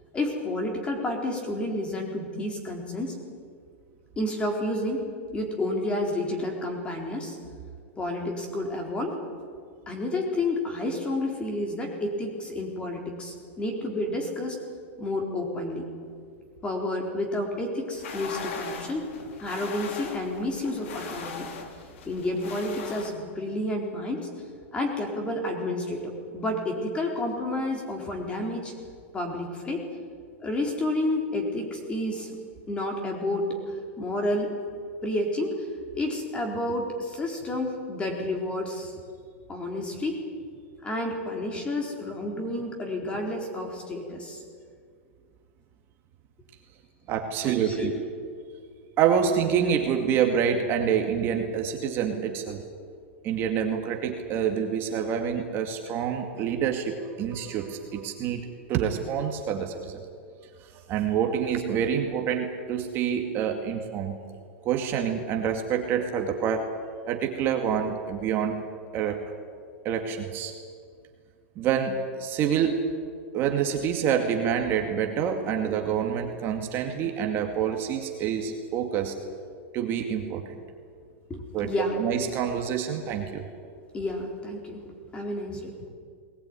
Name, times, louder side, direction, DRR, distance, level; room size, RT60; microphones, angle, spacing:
voice 1, 0.1-3.2 4.2-7.4 8.0-9.2 9.9-14.6 15.0-15.8 16.6-19.1 19.4-21.5 22.1-24.3 24.7-28.7 29.1-29.8 30.4-32.4 32.7-34.6 35.0-35.7 35.9-38.9 39.5-40.2 40.8-44.4 47.4-48.0 81.3-82.0 83.9-85.8, left 1 dB, 15° left, 2 dB, 4.2 m, -30 dB
sound 1, 17.9-23.1, left 5 dB, 70° left, 3.5 m, -39 dB
voice 2, 47.1-47.9 49.0-52.6 53.2-60.0 60.6-64.2 64.6-66.7 67.1-68.6 68.9-69.3 69.8-70.5 71.6-72.9 73.3-79.2 79.7-80.6 81.5-83.4, right 8 dB, 30° right, 3 dB, 2.3 m, -27 dB
20.5 x 19.5 x 9.7 m, 2.1 s
supercardioid pair, 150°, 7 cm